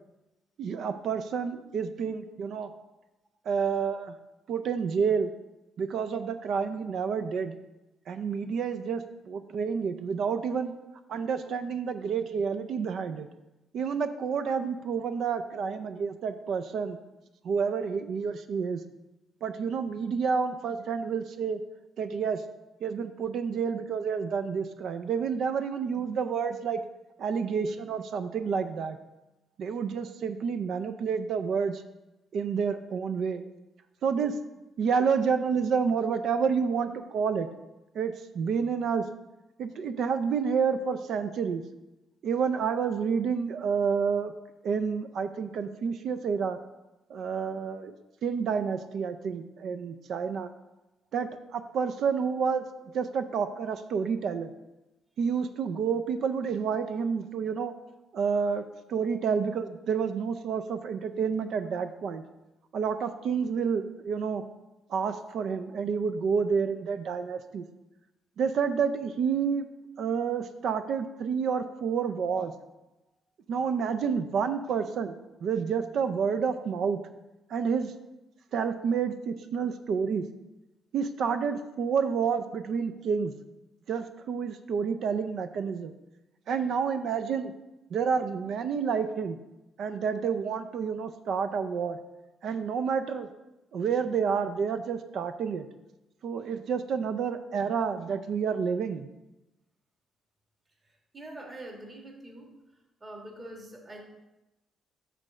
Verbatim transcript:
a person is being, you know, uh, put in jail because of the crime he never did, and media is just portraying it without even understanding the great reality behind it. Even the court haven't proven the crime against that person, whoever he, he or she is. But you know, media on first hand will say that yes, he has been put in jail because he has done this crime. They will never even use the words like allegation or something like that. They would just simply manipulate the words in their own way. So this yellow journalism or whatever you want to call it, it's been in us. It, it has been here for centuries. Even I was reading uh, in I think Confucius era, uh, Qin dynasty I think in China, that a person who was just a talker, a storyteller, he used to go. People would invite him to you know uh, story tell because there was no source of entertainment at that point. A lot of kings will you know ask for him, and he would go there in their dynasties. They said that he uh, started three or four wars. Now imagine one person with just a word of mouth and his self-made fictional stories. He started four wars between kings just through his storytelling mechanism. And now imagine there are many like him, and that they want to, you know, start a war. And no matter where they are, they are just starting it. So it's just another era that we are living Yeah, I agree with you uh, because I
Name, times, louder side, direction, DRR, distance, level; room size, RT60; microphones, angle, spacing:
voice 1, 0.6-2.7 3.5-4.1 4.5-5.3 5.8-7.6 8.1-10.7 11.1-13.3 13.7-17.0 17.4-18.8 19.4-21.6 22.0-22.4 22.8-26.8 27.2-29.0 29.6-31.8 32.3-33.4 34.0-34.4 34.8-37.5 37.9-39.1 39.6-41.6 42.2-44.3 44.6-46.6 47.1-48.0 48.2-50.5 51.1-52.6 52.9-54.5 55.2-57.7 58.1-58.6 58.9-62.2 62.7-64.4 64.9-67.6 68.4-69.7 70.0-72.5 73.5-75.1 75.4-77.0 77.5-77.9 78.5-80.2 80.9-83.3 83.9-85.9 86.5-87.5 87.9-89.4 89.8-92.0 92.4-93.3 93.7-95.7 96.2-99.1, right 6 dB, 70° right, 9 dB, 0.4 m, -29 dB
voice 2, 101.1-102.6 103.0-104.1, right 1 dB, 30° right, 1 dB, 1.5 m, -44 dB
7.5 x 3.2 x 6.2 m, 1.0 s
cardioid pair, 90°, 0 cm